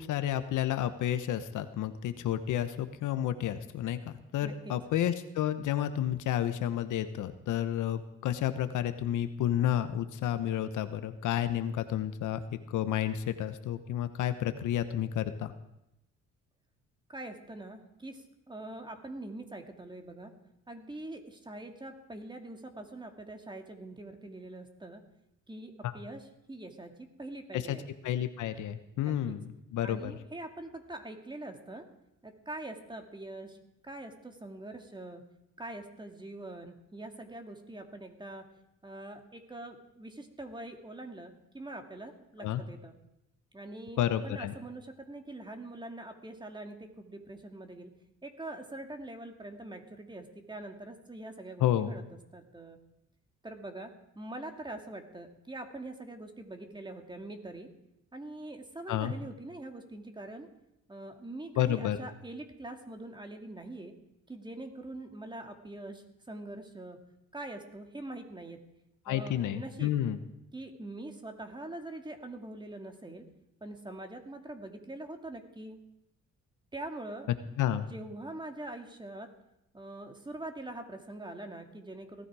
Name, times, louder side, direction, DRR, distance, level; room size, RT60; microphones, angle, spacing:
voice 1, 0.0-12.4 12.7-15.5 25.8-25.9 27.5-27.8 28.0-30.1 42.4-42.6 44.0-44.5 51.6-51.9 58.9-59.1 61.6-62.0 69.1-70.2 77.6-77.9, left 11 dB, 80° left, 10 dB, 1.1 m, -31 dB
voice 2, 4.4-4.7 17.1-20.3 20.7-25.0 25.5-27.8 29.0-29.4 29.8-31.8 32.2-33.6 33.8-35.2 35.6-38.4 38.8-42.9 43.5-47.9 48.2-52.0 52.3-52.8 53.4-53.9 54.2-57.7 58.1-60.5 60.9-63.9 64.3-67.0 67.3-68.6 69.1-69.9 70.5-73.2 73.6-75.8 76.7-77.3 77.7-79.3 79.7-82.3, right 2 dB, 15° right, 5 dB, 2.2 m, -43 dB
18.5 x 13.5 x 4.9 m, 0.86 s
cardioid pair, 90°, 30 cm